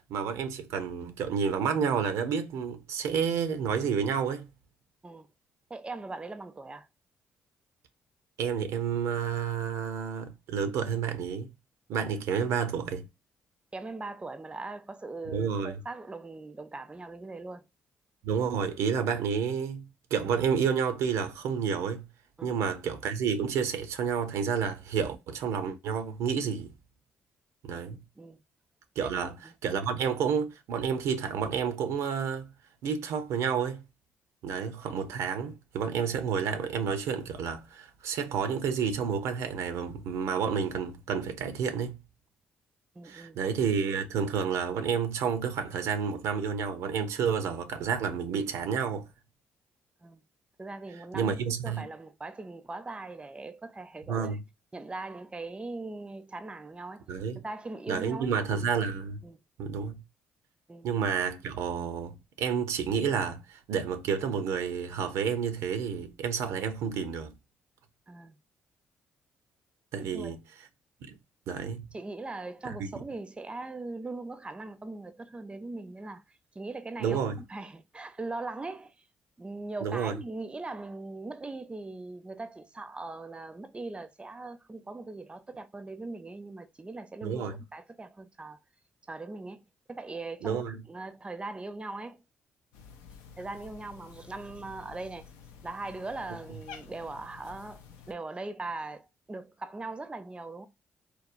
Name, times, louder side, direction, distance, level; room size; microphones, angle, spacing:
voice 1, 0.1-4.5 8.4-11.5 11.9-13.1 15.3-15.8 18.2-19.9 20.1-22.1 22.4-26.7 27.6-28.0 29.0-29.4 29.6-32.5 32.8-33.8 34.4-42.0 43.0-49.1 51.1-51.9 54.1-54.4 57.1-57.4 57.9-59.2 59.6-60.0 60.8-67.3 69.9-70.4 71.0-71.2 71.5-71.8 72.6-72.9 77.0-77.4 79.8-80.2 87.2-87.6 90.4-90.8, right 6 dB, 75° right, 0.4 m, -30 dB
voice 2, 5.7-6.9 13.7-17.7 22.4-22.6 28.2-28.4 29.0-29.5 42.9-43.4 50.0-50.2 50.6-51.3 51.6-54.4 54.7-57.1 57.3-58.7 59.2-59.4 60.7-60.9 68.1-68.4 70.0-70.3 71.9-77.2 77.5-79.0 79.4-87.4 87.7-88.6 89.1-89.6 89.9-92.2 93.4-95.3 95.6-100.7, right 3 dB, 20° right, 0.5 m, -40 dB
Cat, 92.7-98.1, left 6 dB, 90° left, 0.4 m, -50 dB
2.9 x 2.0 x 2.4 m
supercardioid pair, 55°, 5 cm